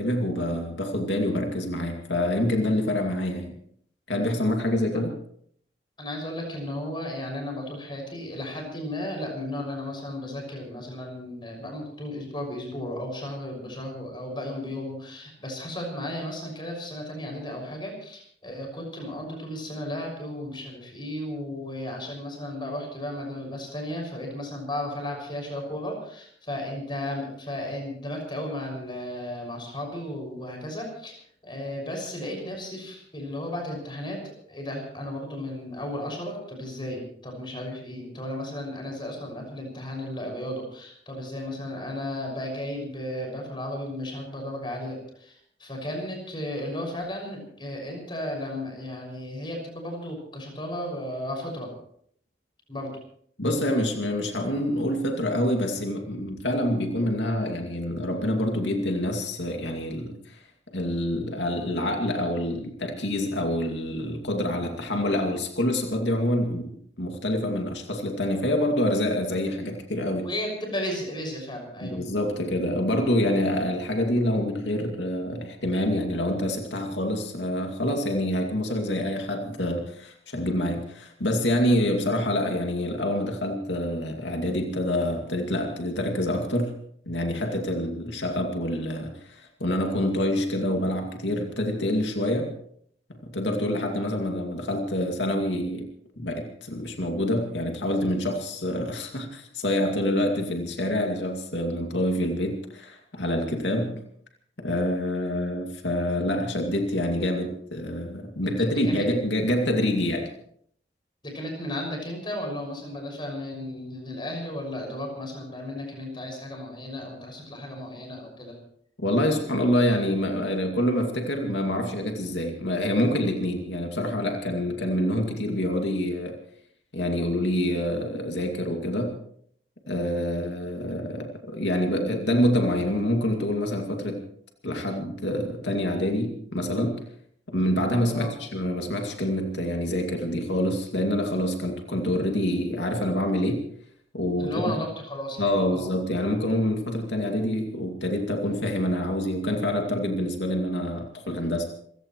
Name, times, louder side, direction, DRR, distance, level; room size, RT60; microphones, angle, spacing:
voice 1, 0.0-3.5 4.1-5.2 53.4-60.4 60.7-66.7 67.0-70.3 71.8-86.8 87.1-92.5 93.2-95.9 96.2-104.0 104.6-110.3 119.0-126.4 126.9-129.2 129.9-134.2 134.6-137.0 137.5-143.6 144.1-144.8 145.4-151.6, left 1 dB, 85° left, 3 dB, 2.4 m, -26 dB
voice 2, 6.0-31.2 31.4-51.7 52.7-52.9 70.2-72.1 108.4-109.0 111.2-118.6 138.1-138.3 144.4-145.9, left 1 dB, 25° left, 2 dB, 6.3 m, -34 dB
27.5 x 16.5 x 3.1 m, 0.64 s
head